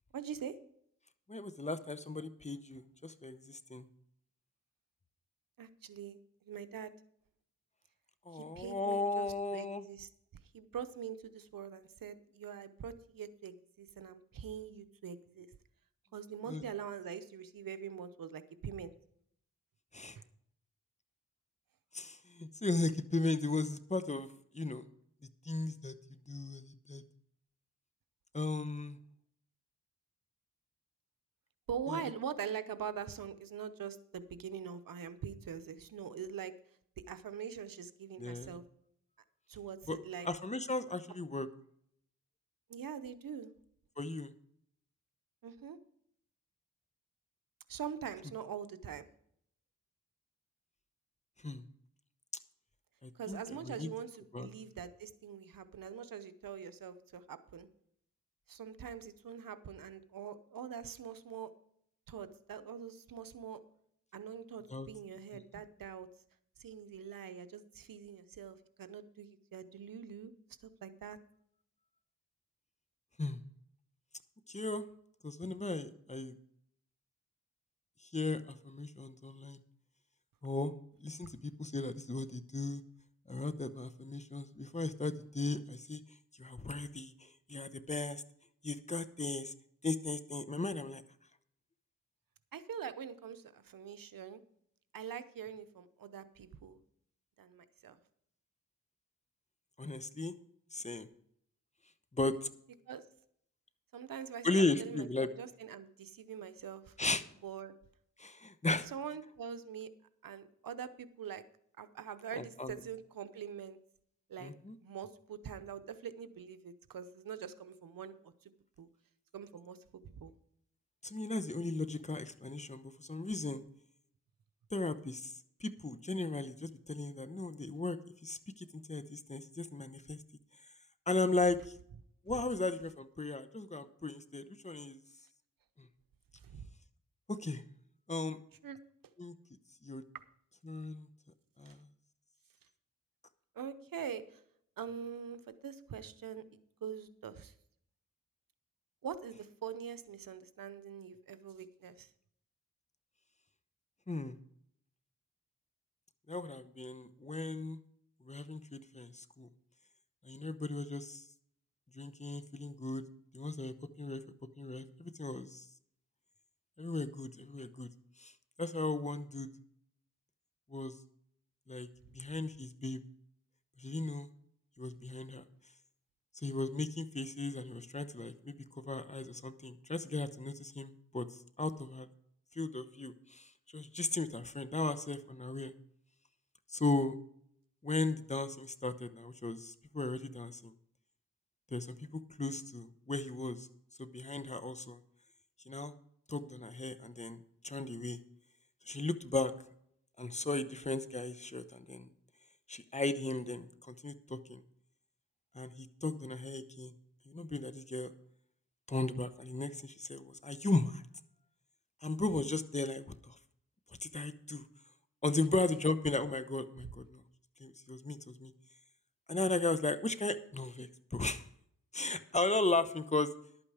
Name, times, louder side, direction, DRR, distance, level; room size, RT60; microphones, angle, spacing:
voice 1, 0.1-0.5 5.6-6.9 8.3-10.1 10.5-15.5 16.1-18.9 20.2-20.3 31.7-36.5 37.1-38.6 39.5-40.3 42.7-43.5 45.4-45.8 47.7-49.1 53.1-57.7 58.5-61.5 62.1-63.6 64.1-66.1 66.6-70.3 70.8-71.2 92.5-94.4 94.9-96.8 97.4-98.0 102.9-103.1 103.9-106.9 107.4-107.7 108.9-109.9 110.2-111.4 111.8-113.8 114.3-114.5 114.8-118.5 118.8-118.9 119.3-119.8 120.0-120.3 136.4-136.7 138.6-138.8 141.7-141.8 143.5-144.4 144.8-147.5 149.0-152.1 216.8-216.9, right 8 dB, 90° right, 12 dB, 0.8 m, -44 dB
voice 2, 1.3-3.9 8.3-9.8 16.5-16.6 19.9-20.2 21.9-24.3 24.5-24.8 25.4-25.9 26.3-27.0 28.3-29.0 31.9-32.0 38.2-38.6 39.9-40.0 40.2-41.5 44.0-44.3 51.4-51.6 53.0-53.9 54.3-54.5 64.7-64.9 73.2-73.4 74.5-74.8 75.2-76.3 78.1-79.6 80.4-80.7 81.0-82.8 83.3-86.0 86.4-88.2 88.6-89.5 89.8-91.0 99.8-100.3 100.7-101.1 102.1-102.5 104.4-105.3 107.0-107.2 108.2-108.8 112.4-112.8 114.4-114.8 121.0-123.6 124.7-125.3 125.6-130.2 131.1-131.7 132.3-135.0 137.3-137.6 138.1-138.4 139.2-139.3 139.8-140.0 140.7-141.1 141.6-141.9 154.1-154.4 156.3-157.8 158.3-159.5 160.2-161.2 161.9-163.0 163.3-164.2 164.6-165.6 166.8-167.9 168.2-168.3 168.6-169.5 170.7-170.9 171.7-171.9 172.1-173.0 173.8-174.3 174.8-175.4 176.4-181.3 181.6-182.1 182.6-183.5 183.7-185.7 186.7-187.1 187.8-190.7 191.7-193.7 194.0-195.0 195.7-195.9 196.3-198.2 198.9-199.5 200.2-202.1 202.7-204.6 205.5-206.9 207.3-208.1 208.9-211.0 212.0-213.3 214.0-214.6 215.2-217.2 217.6-218.5 219.3-221.5 221.9-223.3, left 2 dB, 20° left, 12 dB, 0.8 m, -36 dB
11.5 x 8.8 x 4.9 m, 0.67 s
cardioid pair, 60°, 33 cm